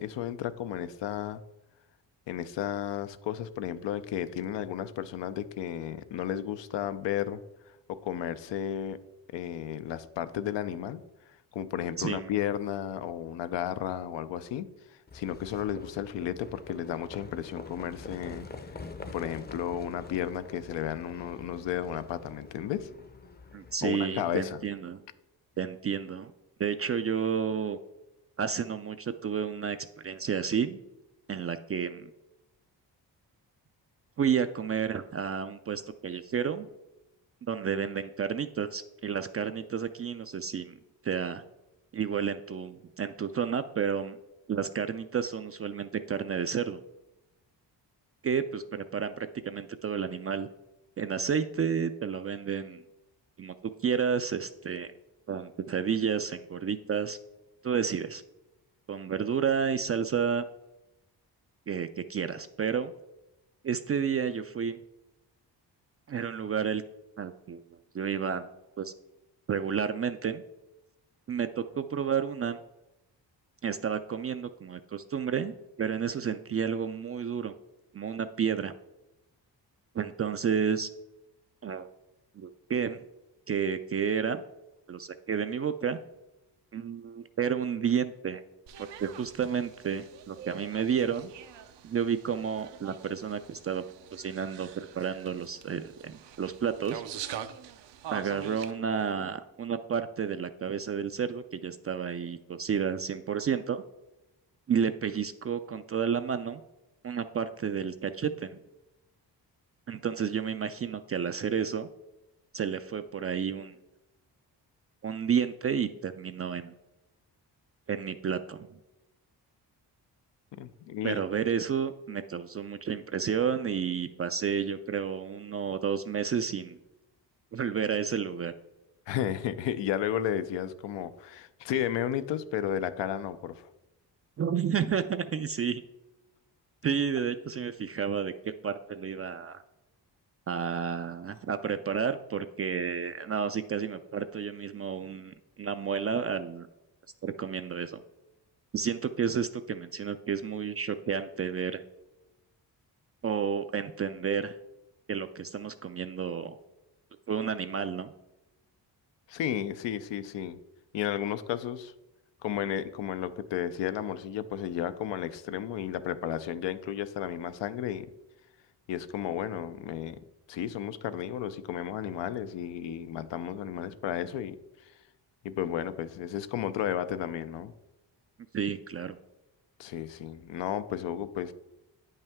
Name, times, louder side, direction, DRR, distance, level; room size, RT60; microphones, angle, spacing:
voice 1, 0.0-1.4 2.3-7.4 7.9-9.0 9.3-11.0 11.5-14.7 15.1-18.5 18.7-18.8 19.1-22.9 23.8-24.6 120.5-121.2 129.1-133.7 159.3-160.6 160.9-161.9 162.4-168.1 168.9-170.2 170.5-174.6 175.4-177.7 179.8-181.5, left 10 dB, 80° left, 12 dB, 0.6 m, -33 dB
voice 2, 12.0-12.3 23.5-25.0 25.6-26.3 26.6-27.8 28.4-30.8 31.3-32.1 34.2-36.7 37.4-40.7 41.0-41.4 41.9-44.2 44.5-46.8 48.2-50.5 51.0-52.8 53.4-53.5 53.8-54.9 55.3-57.2 57.6-58.2 58.9-60.5 61.7-62.9 63.6-64.8 66.1-66.8 67.2-67.6 67.9-68.5 68.8-68.9 69.5-70.4 71.3-72.6 73.6-75.5 75.8-77.5 77.9-78.7 79.9-80.9 81.6-81.9 82.4-83.0 83.5-84.4 84.9-86.0 86.7-88.4 89.0-91.3 91.8-93.8 94.1-97.0 98.1-103.8 104.7-106.6 107.0-108.6 109.9-111.9 112.5-113.7 115.0-116.7 117.9-118.7 121.0-126.8 127.5-128.5 134.4-135.8 136.8-139.6 140.5-146.7 147.2-148.0 148.7-151.8 153.2-154.6 155.1-156.6 157.3-158.1 178.5-179.2, right 7 dB, 35° right, 10 dB, 0.4 m, -31 dB
Livestock farm animals working animals, 15.1-23.7, left 4 dB, 25° left, 0.6 m, -45 dB
sound 1, 88.7-98.7, right 9 dB, 75° right, 0.7 m, -45 dB
8.7 x 5.5 x 3.5 m, 0.96 s
cardioid pair, 70°, 43 cm